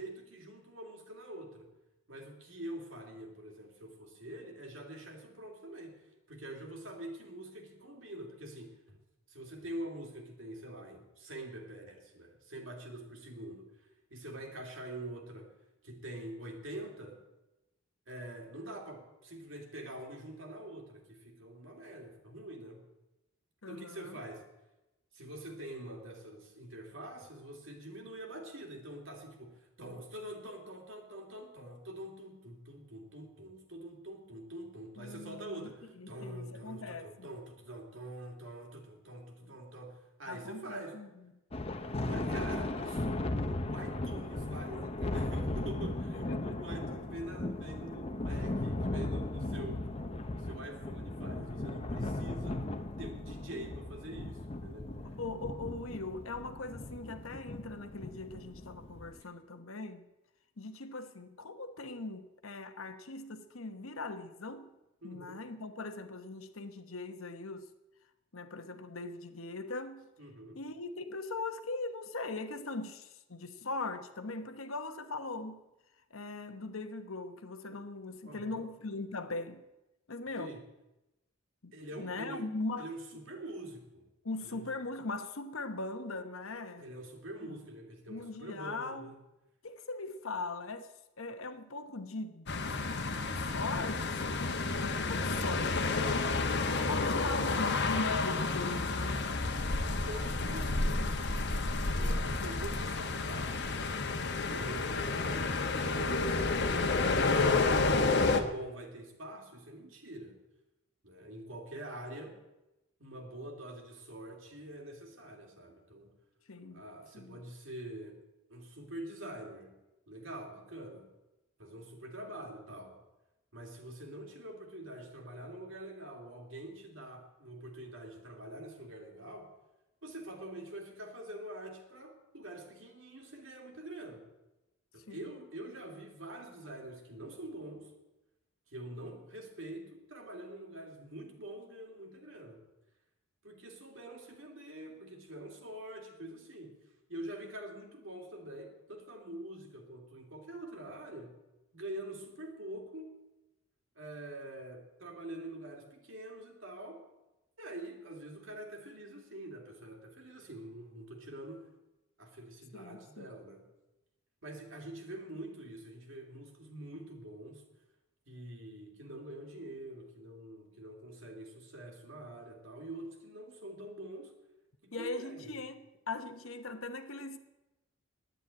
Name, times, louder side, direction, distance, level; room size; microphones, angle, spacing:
voice 1, 0.0-1.7 2.1-9.0 9.3-13.7 14.1-15.5 15.8-17.2 18.1-22.8 23.7-24.4 25.1-41.0 42.0-49.8 50.3-52.7 53.0-54.9 65.0-65.4 70.2-70.6 78.3-78.6 80.4-80.6 81.7-82.5 82.8-84.0 84.4-84.7 86.8-89.2 97.4-97.7 99.8-101.4 101.9-103.6 104.4-107.5 107.8-110.4 111.0-112.4 113.0-116.1 116.7-118.2 118.5-119.8 120.1-121.1 121.6-123.0 123.5-129.5 130.0-134.3 134.9-137.9 138.7-142.6 143.4-146.8 147.1-151.3 151.7-153.1 154.0-157.0 157.6-161.7 162.2-163.7 164.4-167.6 168.3-174.4 174.8-175.5, right 1 dB, 70° right, 2.6 m, -45 dB
voice 2, 23.6-24.2 35.0-35.7 36.0-37.3 40.3-41.3 46.1-46.6 48.3-48.4 55.2-60.0 60.6-64.7 65.0-67.7 68.3-70.1 70.5-75.6 76.1-79.6 80.1-80.5 81.6-81.7 82.0-82.9 84.2-86.9 87.5-87.6 88.1-89.1 89.6-90.9 91.2-96.5 96.8-99.3 116.5-116.8 117.1-117.4 135.1-135.2 162.7-163.3 174.9-177.4, left 3 dB, 85° left, 1.1 m, -40 dB
Thunder, 41.5-59.2, left 2 dB, 30° left, 0.8 m, -37 dB
sound 1, 92.5-108.4, left 3 dB, 55° left, 1.2 m, -30 dB
10.5 x 9.2 x 9.7 m
head